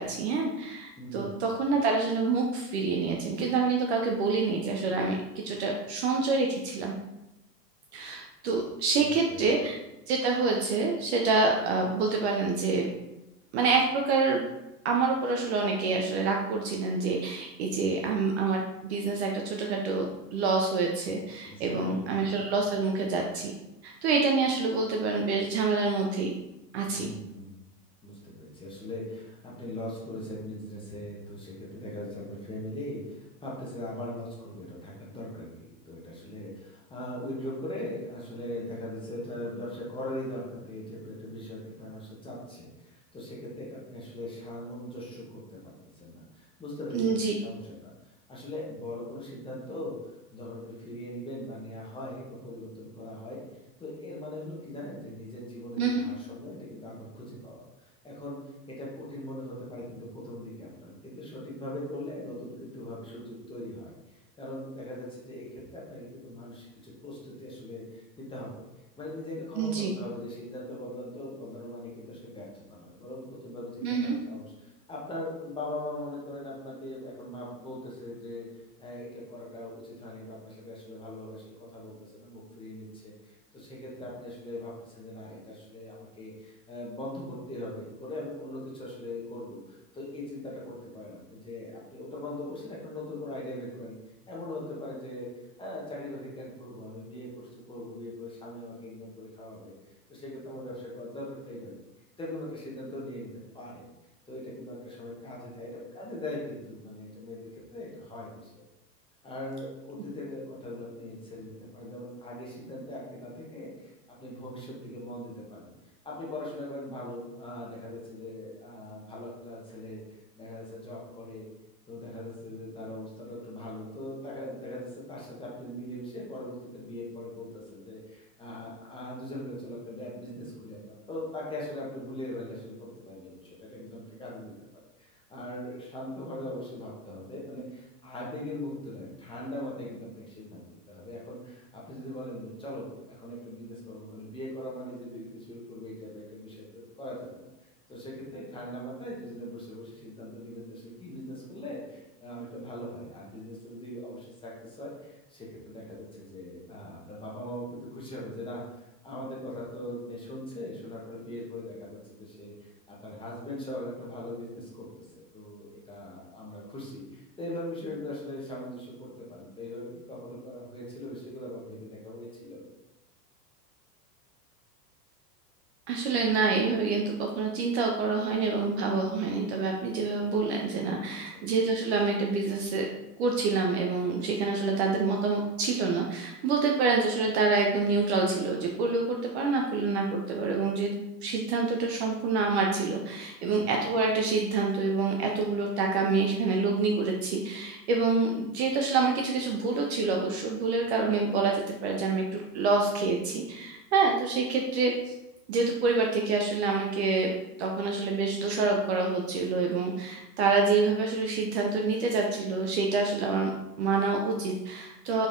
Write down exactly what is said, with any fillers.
আছি, হ্যাঁ? তো জি। তখন না তারা যেন মুখ ফিরিয়ে নিয়েছেন। কিন্তু আমি কিন্তু কাউকে বলিনি যে আসলে আমি কিছুটা সঞ্চয় রেখেছিলাম। তো সেক্ষেত্রে যেটা হয়েছে সেটা আ বলতে পারেন যে মানে এক প্রকার আমার উপর আসলে অনেকেই আসলে রাগ করছিলেন যে এই যে আম আমার বিজনেসে একটা ছোটখাটো লস হয়েছে জি, এবং আমি আসলে লসের মুখে যাচ্ছি। তো এটা নিয়ে আসলে বলতে পারেন বেশ ঝামেলার মধ্যেই আছি। হুম, বুঝতে পেরেছি। আসলে আপনি লস করেছেন বিজনেসে, তো সেক্ষেত্রে দেখা যাচ্ছে আপনার ফ্যামিলি ভাবতেছে আবার লস করব, এটা থাকার দরকার কি? তো এটা আসলে আ উইথড্র করে আসলে দেখা যাচ্ছে এটা ব্যবসা করারই দরকার নেই। এই টাইপের একটা বিষয় আরকি তারা আসলে চাচ্ছে। তো সেক্ষেত্রে আপনি আসলে সামঞ্জস্য করতে পারতেছেন না। বুঝতে পেরেছি উম জি। আপনার সমস্যাটা। আসলে বড় কোনো সিদ্ধান্ত যখন আপনি ফিরিয়ে নিবেন বা নেয়া হয় বা পরিবর্তন করা হয়, তো এর মানে হলো কি জানেন? যে নিজের জীবনের হু, যে হু। ভারসাম্য এটা কিন্তু আবার খুঁজে পাওয়া। এখন এটা কঠিন মনে হতে পারে কিন্তু প্রথম দিকে আপনার। কিন্তু সঠিকভাবে করলে নতুন কিন্তু ভাবে সুযোগ তৈরি হয়। কারণ দেখা যাচ্ছে যে এক্ষেত্রে আপনাকে কিন্তু মানসিক কিছু প্রস্তুতি আসলে নিতে হবে। মানে নিজেকে ক্ষমা জি। করতে হবে যে সিদ্ধান্ত বদলান্ত বদলানো মানে কিন্তু আসলে ব্যর্থতা নয়। বরং নতুনভাবে হু, চিন্তা হু। করার সাহস। আপনার বাবা-মা মনে করেন আপনাকে এখন ভাব বলতেছে যে অ্যা এটা করাটা উচিত হয়নি বা আপনার সাথে আসলে ভালোভাবে আসলে কথা বলতেছে না, মুখ ফিরিয়ে নিচ্ছে। তো সেক্ষেত্রে আপনি আসলে ভাবতেছেন যে না, এটা আসলে আমাকে অ্যা বন্ধ করতেই হবে। করে আমি অন্য কিছু আসলে করব। তো এই চিন্তাটা করতে পারেন আপনি যে আপনি ওটা বন্ধ করছেন, একটা নতুন কোনো আইডিয়া বের করেন। এমনও হতে পারে যে আ চাকরি-বাকরি কেন করব? আমি বিয়ে করছি করব। বিয়ে করে স্বামী আমাকে ইনকাম করে খাওয়াবে। তো সেক্ষেত্রে আমার ব্যবসা করার দরকারটাই বা কি? তো এরকম একটা সিদ্ধান্তও নিয়ে নিতে পারেন। তো এটা কিন্তু অনেকটা সময় কাজে দেয়। এটা কাজে দেয় কিন্তু মানে এটা মেয়েদের ক্ষেত্রে এটা হয় বেশিরভাগ। আর অতীতের কথাগুলো আপনি ছেড়ে দিতে পারেন। যেমন আগের সিদ্ধান্তে আটকে না থেকে আপনি ভবিষ্যৎ দিকে মন দিতে পারেন। আপনি পড়াশোনা করেন ভালো। আ দেখা যাচ্ছে যে আ ভালো একটা ছেলে দেখা যাচ্ছে জব করে। তো দেখা যাচ্ছে যে তার অবস্থাটাও একটু ভালো। তো দেখা দেখা যাচ্ছে তার সাথে আপনি মিলেমিশে পরবর্তীতে বিয়ের পরে বলতেছেন যে আ আ দুজন মিলে চলো একটা ড্যাব বিজনেস করি আমরা। তো তাকে আসলে আপনি ভুলিয়ে ভাইলে আসলে করতে পারেন এই বিষয়টা। এটা কিন্তু অনেকটা কাজে দিতে পারে। আর শান্তভাবে অবশ্যই ভাবতে হবে। মানে আবেগের মুক্ত নয়। ঠান্ডা মাথায় কিন্তু আপনাকে সিদ্ধান্ত নিতে হবে। এখন আপনি যদি বলেন যে, "চলো এখন একটা বিজনেস করব।" মানে বিয়ে করা মানে যে বিজনেস শুরু করব এই টাইপের একটা বিষয় তো করা যাবে না। তো সেক্ষেত্রে ঠান্ডা মাথায় দুজনে বসে, বসে সিদ্ধান্ত নিবেন যে আসলে কি বিজনেস করলে আ অনেকটা ভালো হয়। আর বিজনেসটা যদি অবশ্যই সাকসেস হয় সেক্ষেত্রে দেখা যাচ্ছে যে আ আপনার বাবা-মাও কিন্তু খুশি হবে যে, "না, আমাদের কথা তো মেয়ে শুনছে।" শোনার পরে বিয়ের পরে দেখা যাচ্ছে যে সে আ তার হাসব্যান্ড সহ একটা ভালো বিজনেস করতেছে। তো এটা আমরা খুশি। তো এইভাবে বিষয়গুলো আসলে সামঞ্জস্য করতে পারেন। তো এইভাবে কি কখনো করা হয়েছিল বিষয়গুলো বা ভেবে দেখা হয়েছিল? আসলে না, এভাবে কিন্তু কখনো চিন্তাও করা হয়নি এবং ভাবাও হয়নি। তবে আপনি যেভাবে বললেন যে না, আচ্ছা। যেহেতু আসলে আমি একটা বিজনেসে করছিলাম এবং সেখানে আসলে তাদের মতামত ছিল না। বলতে পারেন যে আসলে তারা একদম নিউট্রাল ছিল। যে করলেও করতে পারে, না করলে না করতে পারে এবং যে সিদ্ধান্তটা সম্পূর্ণ আমার ছিল এবং জি, এত বড় একটা সিদ্ধান্ত এবং এতগুলো টাকা আমি সেখানে লগ্নি করেছি এবং যেহেতু আসলে আমার কিছু, কিছু ভুলও ছিল অবশ্য। ভুলের কারণে বলা যেতে পারে যে আমি একটু লস খেয়েছি। হ্যাঁ? তো সেক্ষেত্রে যেহেতু পরিবার থেকে আসলে আমাকে তখন আসলে বেশ দোষারোপ করা হচ্ছিল এবং তারা যেভাবে আসলে সিদ্ধান্ত নিতে চাচ্ছিল সেটা আসলে আমার মানা উচিত। তো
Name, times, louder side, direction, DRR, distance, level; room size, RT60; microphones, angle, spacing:
voice 1, 0.0-6.9 7.9-9.8 10.1-12.9 13.5-14.4 14.8-23.5 23.8-26.3 26.7-27.1 46.9-47.3 55.8-56.1 69.6-69.9 73.8-74.2 175.9-182.9 183.2-205.1 205.5-207.3 207.6-213.5 213.8-215.3, right 4 dB, 45° right, 1 dB, 0.5 m, -27 dB
voice 2, 1.0-1.4 9.0-9.4 21.4-22.3 26.9-27.6 28.0-47.9 48.3-49.9 50.3-64.0 64.4-68.6 69.0-74.5 74.9-93.9 94.3-95.3 95.6-101.7 102.2-103.9 104.3-108.6 109.2-115.7 116.0-120.0 120.4-121.5 121.9-134.5 135.0-172.6 181.2-181.4 193.4-193.7, left 1 dB, 10° left, -4 dB, 0.9 m, -40 dB
4.1 x 3.3 x 2.5 m, 0.94 s
hypercardioid pair, 105°, 49 cm